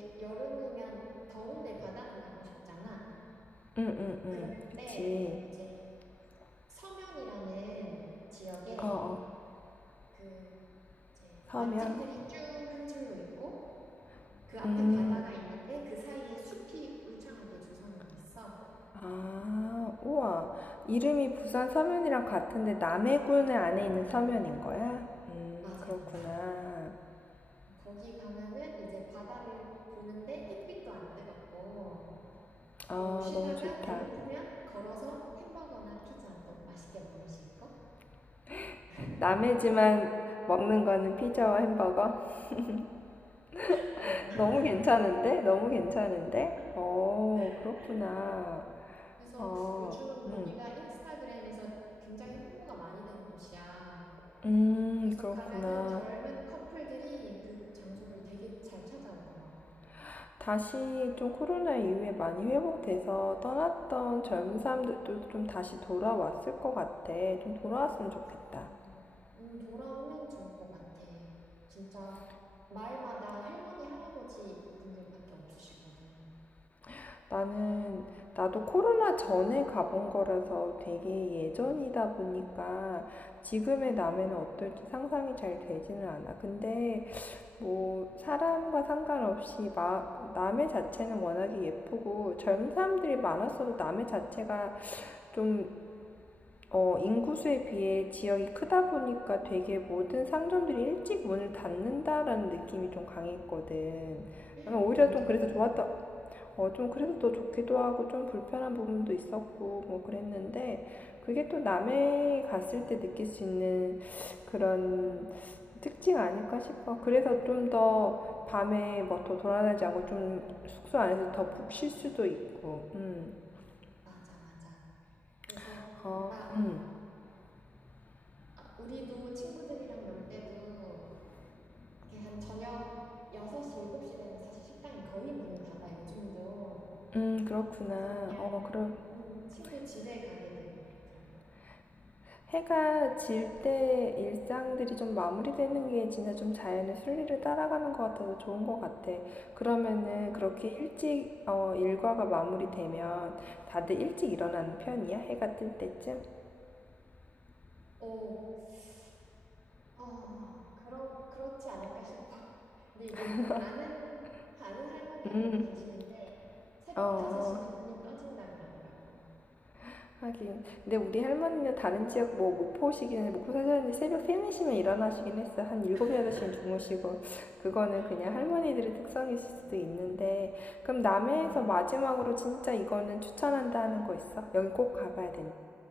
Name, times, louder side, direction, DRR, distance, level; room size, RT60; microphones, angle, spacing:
voice 1, 0.0-3.0 4.3-5.1 5.5-5.9 6.7-8.0 8.3-9.0 10.1-10.5 11.1-13.6 14.5-18.7 25.6-26.4 27.8-32.0 33.0-37.7 38.9-39.4 39.8-39.9 43.7-44.8 46.3-46.7 47.3-48.6 49.2-51.7 52.0-54.3 55.0-59.8 64.2-64.6 68.6-69.0 69.3-71.3 71.7-72.2 72.7-76.3 104.5-105.7 121.4-121.7 124.0-124.8 125.5-125.9 126.3-126.5 128.6-131.0 132.1-132.9 133.3-136.8 138.0-138.6 139.1-141.4 150.1-150.5 158.0-159.1 160.0-162.5 162.8-163.3 163.6-164.2 164.6-166.3 166.8-169.2 175.9-176.5 177.9-178.7 179.5-179.7 181.2-181.7, right 1 dB, 80° right, -6 dB, 1.4 m, -45 dB
voice 2, 3.8-4.5 5.0-5.4 8.8-9.2 11.5-12.0 14.6-15.2 19.0-26.9 32.9-33.6 33.9-34.0 38.5-38.8 39.2-40.2 40.5-42.2 42.5-42.8 43.5-48.6 49.4-50.0 50.3-50.5 54.4-56.0 60.0-68.2 68.5-68.7 76.9-78.0 78.4-95.7 96.7-104.3 104.7-106.0 106.4-115.5 115.8-118.2 118.5-123.3 125.6-126.8 137.1-139.0 142.5-156.2 163.2-163.6 165.3-165.7 167.0-167.6 169.8-185.5, left 3 dB, 30° left, 7 dB, 0.4 m, -32 dB
6.6 x 6.0 x 4.8 m, 2.8 s
supercardioid pair, 45°, 5 cm